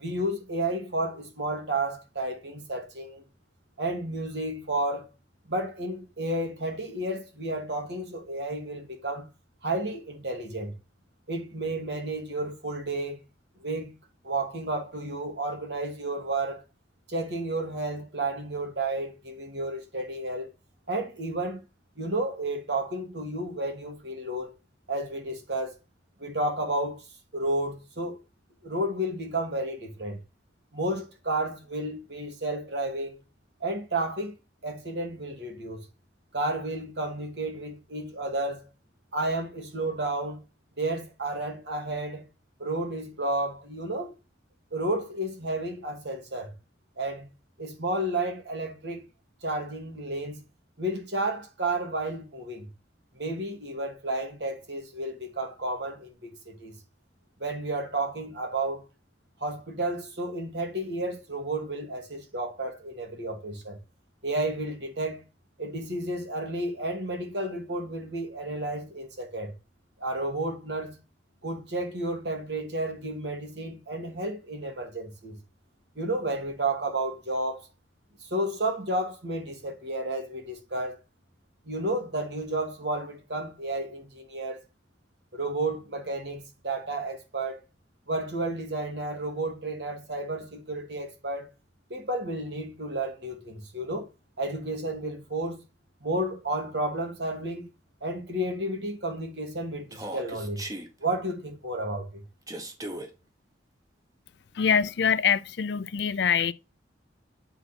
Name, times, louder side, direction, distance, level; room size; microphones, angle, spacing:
voice 1, 0.0-3.2 3.8-5.1 5.5-9.3 9.6-10.7 11.3-13.2 13.6-13.9 14.2-16.6 17.1-20.5 20.9-21.6 22.0-24.5 24.9-25.7 26.2-27.0 27.3-28.2 28.6-30.2 30.7-33.2 33.6-34.3 34.6-35.8 36.3-38.6 39.1-40.4 40.8-42.2 42.6-44.1 44.7-46.5 47.0-47.3 47.6-49.0 49.4-50.4 50.8-52.7 53.1-56.8 57.4-58.8 59.4-63.8 64.2-65.2 65.6-69.5 70.0-71.0 71.4-75.4 76.0-77.7 78.2-81.0 81.7-84.6 85.3-87.6 88.1-91.5 91.9-94.1 94.4-95.6 96.0-97.6 98.0-100.6 101.0-102.2, right 2 dB, 70° right, 2.4 m, -31 dB
Human voice, 99.9-100.9 102.5-103.1, right 1 dB, 20° right, 1.0 m, -37 dB
voice 2, 104.5-106.5, left 7 dB, 70° left, 0.5 m, -24 dB
8.1 x 4.0 x 4.4 m
head